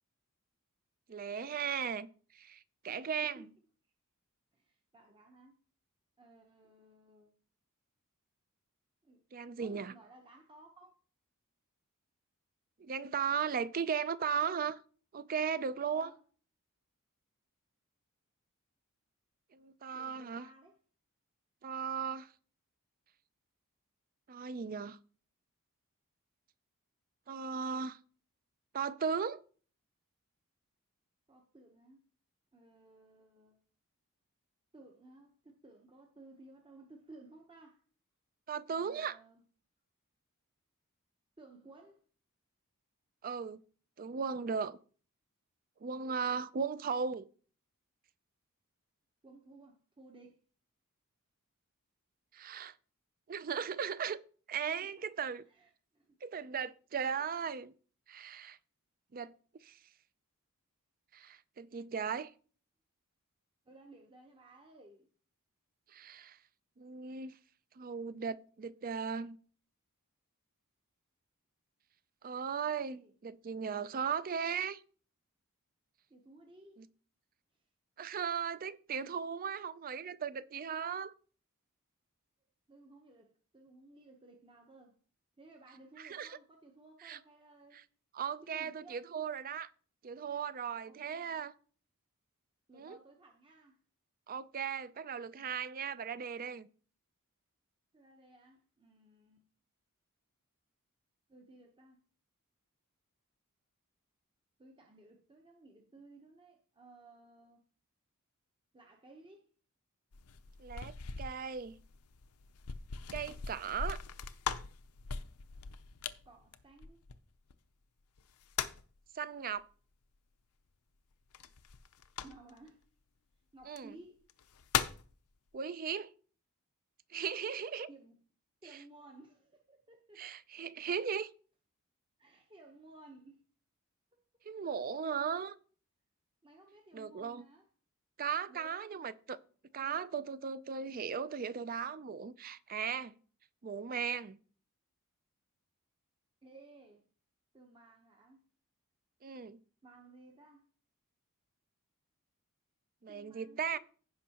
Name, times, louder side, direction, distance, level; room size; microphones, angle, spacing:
voice 1, 1.1-2.1 2.3-3.5 9.3-9.9 12.8-14.8 15.1-16.1 19.5-20.5 21.6-22.3 24.3-25.0 27.3-28.0 28.7-29.4 38.5-39.2 43.2-43.6 44.0-44.8 45.8-47.3 52.3-52.7 53.3-54.2 54.5-55.4 56.2-57.7 58.1-58.6 59.1-59.3 59.6-59.8 61.1-62.3 65.9-66.4 66.8-67.3 67.8-69.4 72.2-74.8 76.8-76.9 78.0-81.1 86.0-86.4 87.0-87.2 87.7-87.8 88.1-89.7 90.0-91.5 92.8-93.0 94.3-96.7 110.6-111.8 113.1-114.0 119.1-119.6 123.7-123.9 125.5-126.1 127.1-127.9 130.2-131.3 134.5-135.5 136.9-137.4 138.2-139.4 139.7-143.2 143.6-144.4 149.2-149.6 153.0-153.8, right 6 dB, 40° right, 0.4 m, -37 dB
voice 2, 2.9-3.5 4.5-5.6 6.2-7.3 9.0-10.9 15.9-16.2 19.9-20.8 31.3-32.0 32.5-33.6 34.7-37.8 38.7-39.4 41.4-42.0 49.2-50.4 54.8-55.0 55.5-56.2 63.6-65.1 72.6-73.1 76.1-76.8 77.5-77.6 82.7-85.0 85.4-87.8 88.4-89.0 90.9-91.5 92.7-93.8 97.9-99.4 101.3-102.0 104.6-107.6 108.7-109.5 116.2-117.0 122.2-122.8 123.5-124.2 127.9-128.2 128.6-130.2 132.2-133.4 134.6-134.8 136.4-137.7 138.5-139.1 139.7-140.0 146.4-147.0 147.5-148.4 149.8-150.6 153.1-153.8, right 2 dB, 25° right, 0.9 m, -58 dB
sound 1, 110.1-117.5 118.2-119.0 121.3-122.7 123.6-123.8 124.3-125.1, left 7 dB, 75° left, 0.6 m, -40 dB
16.0 x 5.5 x 2.9 m
head